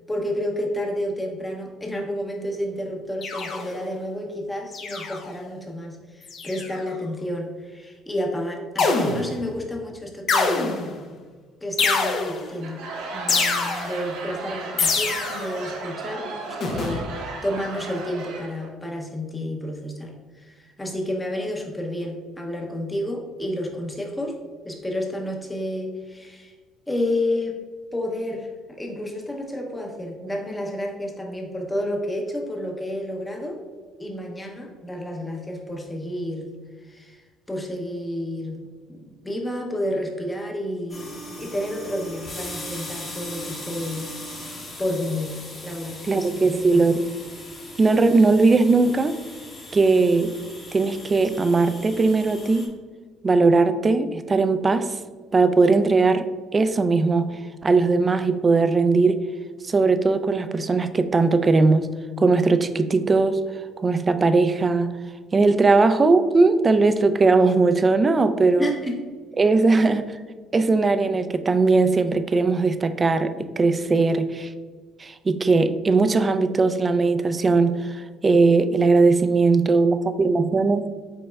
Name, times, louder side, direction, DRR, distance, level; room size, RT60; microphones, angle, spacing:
voice 1, 0.1-10.9 11.6-12.8 13.1-24.4 24.6-26.6 26.9-27.6 27.9-33.6 34.0-36.5 36.8-44.5 44.8-46.8 68.6-69.0, left 1 dB, 10° left, 1 dB, 0.7 m, -30 dB
sound 1, 3.2-3.9 4.7-5.3 6.3-6.8 8.8-9.5 10.3-11.0 11.8-12.6 13.3-14.1 14.8-15.6 16.6-17.1, left 4 dB, 50° left, 0.6 m, -25 dB
Laughter / Crowd, 12.5-18.7, right 3 dB, 85° right, 1.1 m, -35 dB
sound 2, 40.9-52.7, left 1 dB, 30° left, 1.0 m, -39 dB
voice 2, 46.1-47.0 47.8-49.2 49.7-50.3 50.7-52.7 53.2-54.9 55.3-56.3 56.5-57.3 57.6-59.2 59.6-61.9 62.2-63.4 63.8-64.9 65.3-68.7 69.4-70.0 70.5-74.5 75.0-80.8, right 3 dB, 25° right, 10 dB, 0.3 m, -19 dB
5.1 x 4.1 x 2.3 m, 1.5 s
cardioid pair, 95°, 0 cm